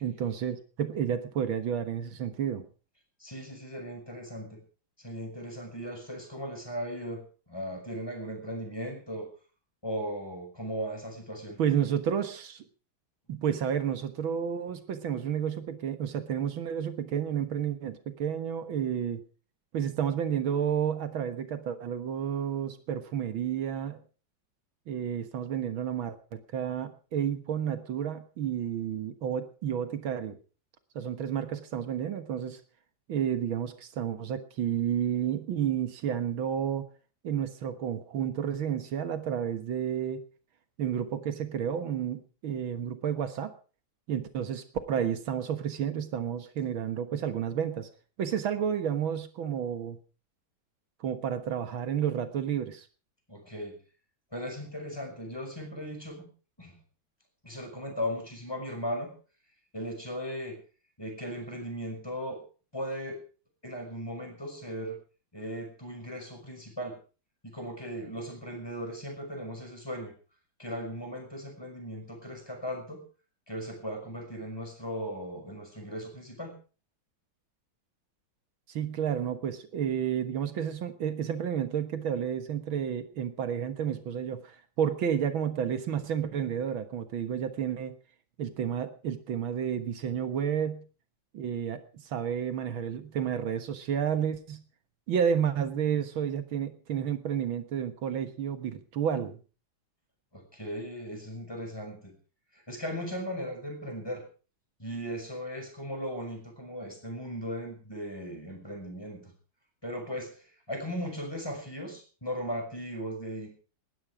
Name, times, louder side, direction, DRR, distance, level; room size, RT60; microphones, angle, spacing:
voice 1, 0.0-2.7 11.6-12.6 13.3-19.2 19.7-24.0 24.9-30.4 31.0-32.6 33.1-36.9 37.2-40.2 40.8-43.5 44.1-47.9 48.2-50.0 51.0-52.9 78.7-88.0 88.4-90.9 91.3-94.6 95.1-99.4, right 8 dB, 85° right, 9 dB, 2.2 m, -31 dB
voice 2, 3.2-4.6 5.0-9.3 9.8-11.6 53.3-53.7 54.3-56.3 56.6-56.7 57.4-59.1 59.7-60.6 61.0-62.4 62.7-63.2 63.6-65.0 65.3-67.0 67.4-70.1 70.6-73.0 73.5-76.6 100.3-102.1 102.5-104.2 104.8-109.3 109.8-113.5, equal, 10° left, 4 dB, 5.8 m, -37 dB
19.5 x 13.0 x 4.9 m, 0.38 s
omnidirectional pair, 2.1 m